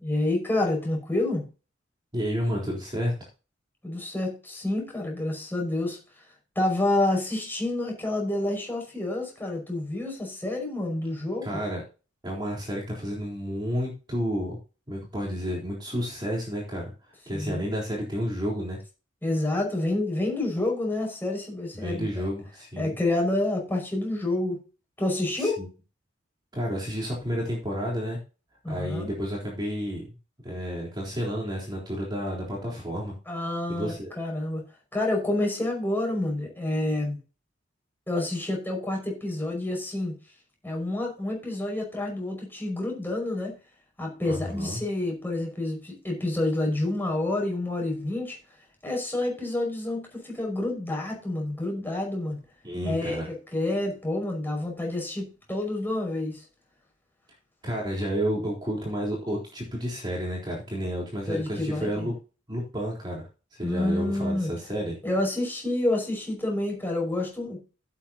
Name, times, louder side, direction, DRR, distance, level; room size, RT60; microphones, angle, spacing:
voice 1, 0.0-1.5 3.8-6.0 6.6-11.6 17.3-17.7 19.2-22.3 22.8-24.6 25.0-25.6 28.6-29.1 33.3-34.6 34.9-37.2 38.1-40.1 40.6-43.5 44.0-48.4 48.8-52.4 52.8-56.4 61.3-62.1 63.6-64.5 65.0-67.6, left 2 dB, 10° left, 1 dB, 5.5 m, -28 dB
voice 2, 2.1-3.1 11.4-11.8 12.2-14.6 14.9-18.8 21.7-22.9 25.4-25.7 26.5-28.2 28.7-30.2 30.4-33.1 33.7-34.1 44.2-44.8 52.6-53.3 57.6-62.1 62.5-63.2 63.6-65.0, equal, 20° right, -3 dB, 3.7 m, -31 dB
16.5 x 7.4 x 2.8 m, 0.33 s
head